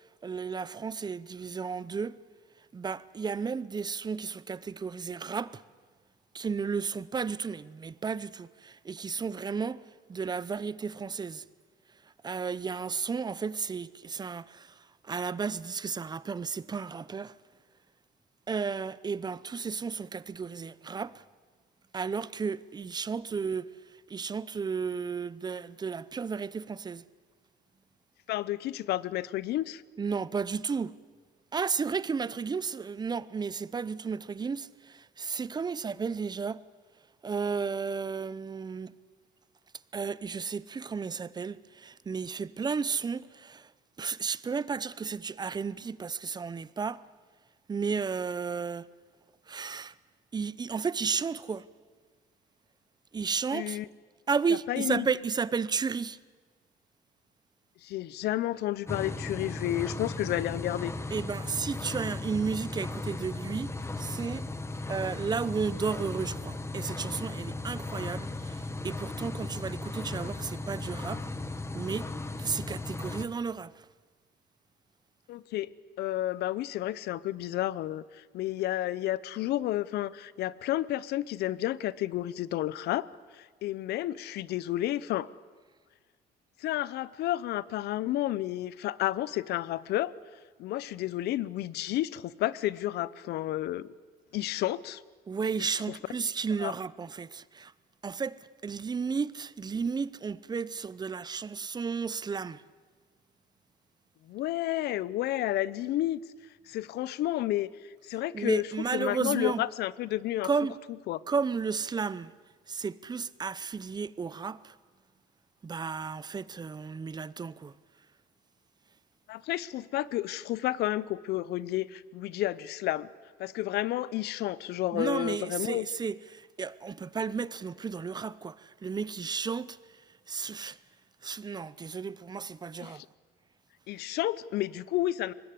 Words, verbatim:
la France est divisée en deux, bah, il y a même des sons qui sont catégorisés rap, qui ne le sont pas du tout, mais, mais pas du tout, et qui sont vraiment de la variété française. Il euh, y a un son, en fait, c'est, c'est un... À la base, ils disent que c'est un rappeur, mais c'est pas un rappeur. Euh, et ben, tous ces sons sont catégorisés rap, alors qu'ils chantent, euh, ils chantent euh, de, de la pure variété française. Tu parles de qui? Tu parles de Maître Gims? Non, pas du tout. Ah, c'est vrai que Maître Gims... Euh, non, mais c'est pas du tout Maître Gims. C'est comment il s'appelle déjà euh, euh, Je sais plus comment il s'appelle, mais il fait plein de sons. Je peux même pas dire que c'est du R and B parce que ça en est pas, mais euh, il, il, en fait il chante quoi. Il chante. Tu... Ah oui, il une... s'appelle il s'appelle Turi. J'ai jamais entendu parler de Turi. Je vais, je pense que je vais aller regarder. Et ben si tu as une musique à écouter de lui, c'est euh, Là où on dort heureux, je crois. Et cette chanson elle est incroyable. Et pourtant quand tu vas l'écouter, tu vas voir que c'est pas du rap, mais c'est catégorisé dans le rap. Ok, euh, bah oui, c'est vrai que c'est un peu bizarre, euh, mais il y a, y a toujours, enfin, euh, il y a plein de personnes qui aiment bien catégoriser dans le rap, et même, je suis désolée, enfin, c'est un rappeur hein, apparemment, mais avant c'était un rappeur. Moi, je suis désolée, Luigi, je trouve pas que c'est du rap. Enfin, euh, il chante. Ouais, il chante plus qu'il ne rappe en fait. En fait, limite, limite, on peut être sur de la chanson slam. Ouais, ouais, à la limite. C'est franchement, mais c'est vrai que mais je trouve malheureusement, que maintenant, le rap, c'est un peu devenu un comme, fourre-tout, quoi. Comme le slam, c'est plus affilié au rap, bah, en fait, on le met là-dedans, quoi. Après, je trouve pas que, je trouve pas quand même qu'on peut relier Luigi à du slam. Parce que vraiment, il chante, genre... Non, euh, mais vraiment... c'est, c'est... on peut pas le mettre non plus dans le rap, quoi. Le mec, il chante... Non, désolé, pour moi, c'est pas du rap. Il chante, mais du coup, oui, ça n'a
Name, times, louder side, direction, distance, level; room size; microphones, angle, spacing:
voice 1, 0.2-2.2 2.7-5.6 6.3-9.8 10.1-11.4 12.2-17.4 18.5-21.2 21.9-27.0 30.0-31.0 31.5-36.6 37.2-38.9 39.9-43.7 44.0-47.1 47.7-48.9 49.5-49.9 50.3-51.7 53.1-53.8 54.3-56.2 61.1-64.5 64.9-71.3 71.7-72.1 72.4-73.9 95.3-97.7 98.0-102.6 108.3-109.6 110.4-110.8 111.3-112.3 112.7-114.8 115.6-117.7 124.9-130.8 131.2-133.0, right 5 dB, 25° right, 0.7 m, -33 dB
voice 2, 28.3-29.8 53.5-53.9 54.7-55.1 57.8-60.9 75.3-75.7 76.0-83.1 83.3-85.3 86.6-90.1 90.6-93.9 94.3-95.0 95.6-96.0 96.6-96.7 104.3-106.2 106.7-108.7 108.9-110.5 111.1-111.2 119.3-123.1 123.4-125.9 132.8-133.0 133.9-135.3, left 14 dB, 75° left, 0.7 m, -31 dB
sound 1, 58.9-73.3, left 2 dB, 15° left, 1.3 m, -36 dB
23.5 x 20.0 x 8.5 m
cardioid pair, 110°, 17 cm